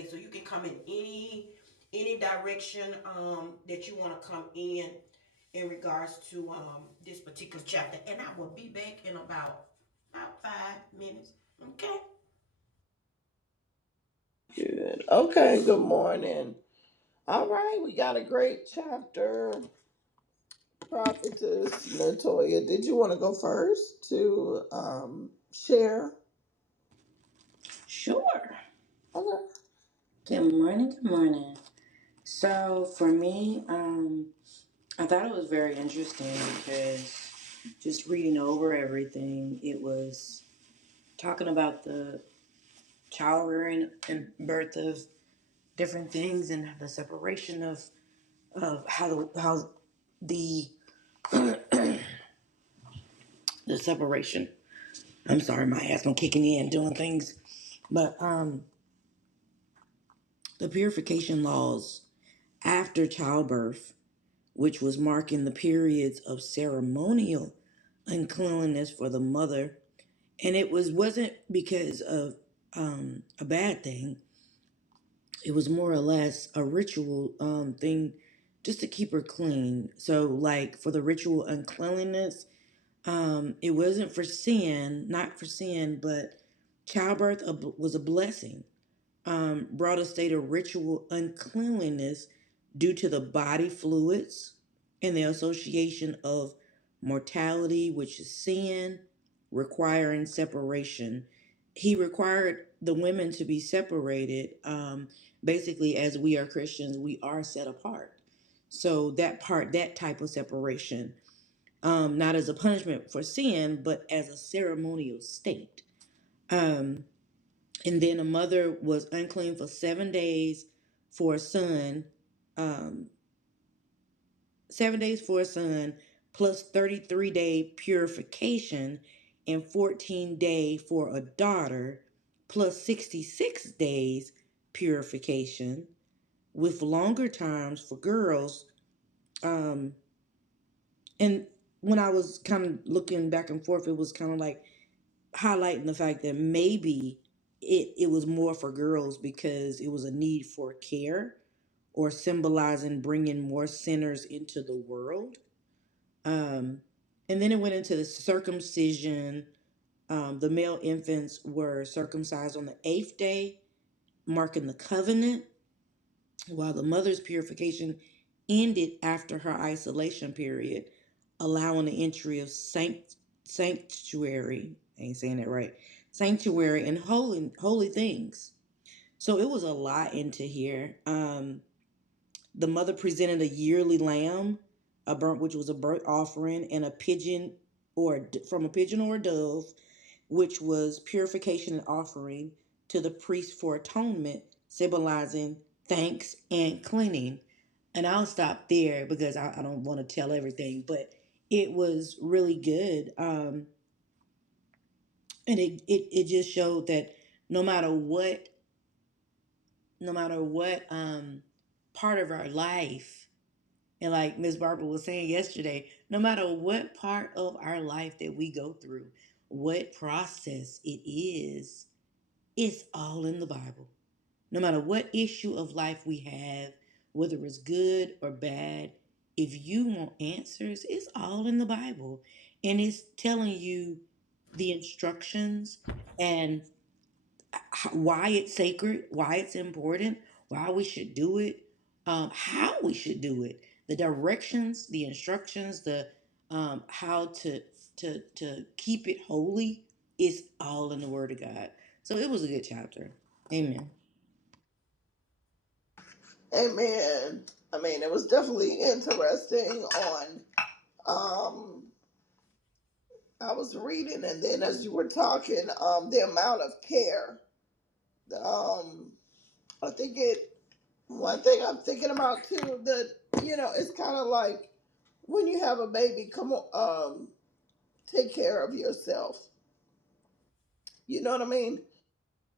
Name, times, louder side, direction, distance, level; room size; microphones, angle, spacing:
voice 1, 0.0-5.0 5.5-9.6 10.1-11.3 11.6-12.1 234.5-234.6 235.8-235.9, left 1 dB, 85° left, 3.3 m, -37 dB
voice 2, 14.5-16.5 17.3-19.7 20.9-25.3 25.5-26.1 29.1-29.4 256.5-257.4 257.7-260.7 261.0-261.8 263.4-267.4 268.3-269.1 269.8-270.4 271.1-274.6 275.3-277.3 278.1-279.3 281.1-281.8, equal, 10° left, 1.1 m, -28 dB
voice 3, 27.6-28.7 30.3-31.6 32.3-34.6 35.0-40.4 41.2-42.2 43.1-45.0 45.8-47.9 48.5-49.7 50.2-50.7 51.2-52.3 52.8-53.0 53.5-58.6 60.4-62.0 62.6-63.8 64.6-67.5 68.1-69.7 70.4-72.3 72.7-74.1 75.3-78.1 78.6-82.4 83.0-86.3 86.9-88.6 89.2-92.3 92.7-94.5 95.0-96.5 97.0-99.0 99.5-101.2 101.8-108.1 108.7-111.1 111.8-115.7 116.5-117.0 117.8-120.6 121.2-122.1 122.6-123.1 124.7-125.9 126.3-129.0 129.5-132.0 132.5-134.2 134.7-135.9 136.5-138.6 139.4-139.9 141.2-141.5 141.8-144.5 145.3-147.1 147.6-151.3 151.9-155.4 156.2-156.8 157.3-159.4 160.1-163.5 164.3-165.4 166.5-167.9 168.5-170.8 171.4-173.0 173.5-178.5 178.9-181.6 182.5-184.6 185.1-187.5 188.0-189.7 190.0-192.5 192.9-194.4 194.7-195.6 195.9-197.4 197.9-201.1 201.5-203.7 205.5-207.1 207.5-208.4 210.0-211.4 211.9-213.2 214.0-219.0 219.5-221.8 222.6-223.7 224.5-226.7 227.1-228.9 229.4-234.0 234.5-235.8 236.2-236.6 237.5-240.2 240.5-241.6 242.1-243.5 243.9-246.1 246.5-247.6 248.0-249.8 250.2-251.7 252.1-253.1 253.5-253.9, right 3 dB, 40° right, 0.7 m, -30 dB
18.0 x 7.2 x 4.1 m
head